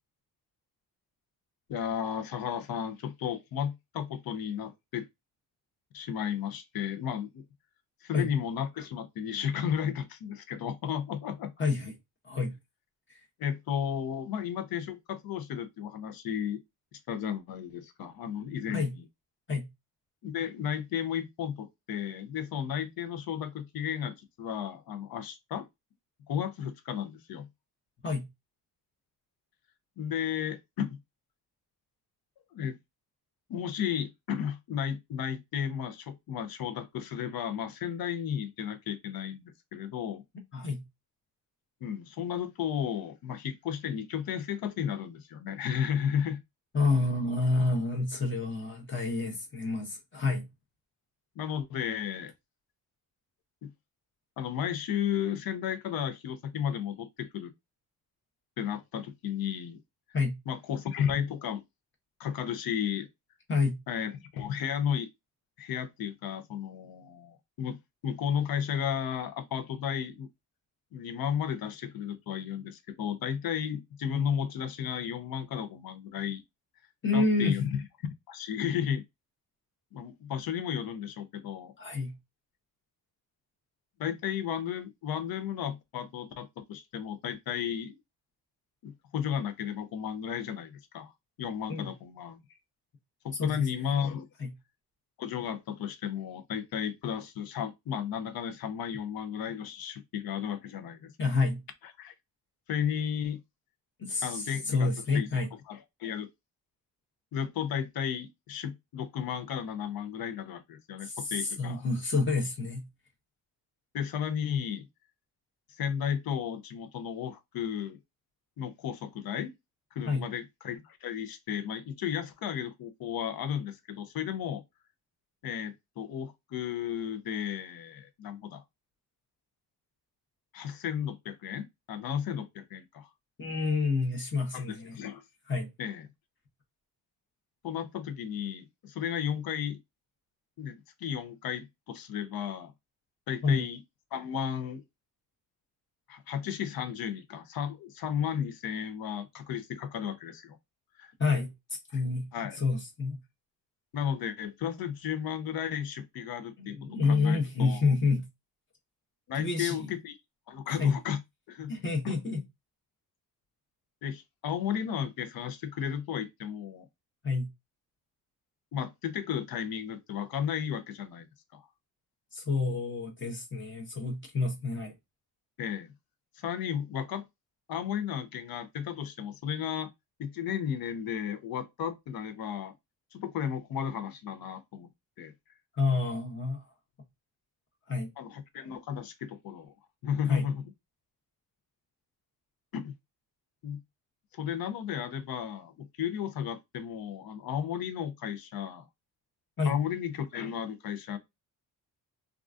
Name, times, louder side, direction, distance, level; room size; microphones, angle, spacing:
voice 1, 1.7-5.1 5.9-7.4 8.0-11.5 13.4-16.6 17.1-19.0 20.2-25.7 26.3-27.5 30.0-31.0 32.5-32.8 33.5-40.2 41.8-46.4 51.4-52.3 53.6-53.7 54.4-57.5 58.6-59.8 60.5-61.6 62.2-63.1 63.9-65.1 65.6-67.8 68.0-70.3 70.9-76.4 77.1-77.8 78.3-79.0 79.9-81.7 84.0-88.0 88.8-91.1 91.4-92.4 93.2-94.3 95.2-101.4 102.0-102.1 102.7-103.4 104.2-104.9 105.1-105.3 105.7-106.3 107.3-111.8 113.9-114.9 115.8-118.0 118.6-119.5 119.9-124.6 125.4-128.6 130.5-133.1 134.5-135.2 135.8-136.1 137.6-139.8 140.6-142.7 143.3-143.8 144.1-144.8 146.1-150.6 151.0-151.1 151.9-152.0 152.3-152.6 153.9-156.7 157.1-157.8 159.3-160.1 160.5-161.2 161.5-161.7 162.0-162.1 164.0-166.9 168.7-171.3 171.5-171.7 175.6-175.9 176.4-177.3 177.7-179.9 180.2-182.7 183.1-184.9 185.2-185.3 188.2-189.7 190.0-190.6 192.7-192.9 193.6-193.8 194.3-198.9 199.6-201.2, left 9 dB, 65° left, 0.7 m, -34 dB
voice 2, 11.6-11.9 12.2-12.6 13.1-13.2 18.7-18.9 19.5-19.7 28.0-28.3 40.5-40.8 46.7-50.5 60.1-60.4 63.5-63.8 77.0-77.6 81.8-82.2 91.7-91.9 93.4-93.6 94.4-94.5 101.2-101.6 104.0-105.5 111.0-112.9 120.1-120.3 133.4-135.0 135.5-135.7 143.4-143.6 151.2-151.5 151.9-152.3 152.5-153.2 156.6-158.3 159.4-159.9 160.8-161.0 161.7-162.4 167.2-167.5 172.3-174.9 185.7-186.7 187.9-188.1 190.3-190.5 199.6-199.7, left 3 dB, 30° left, 0.8 m, -28 dB
3.7 x 2.4 x 2.4 m
wide cardioid pair, 170°, 38 cm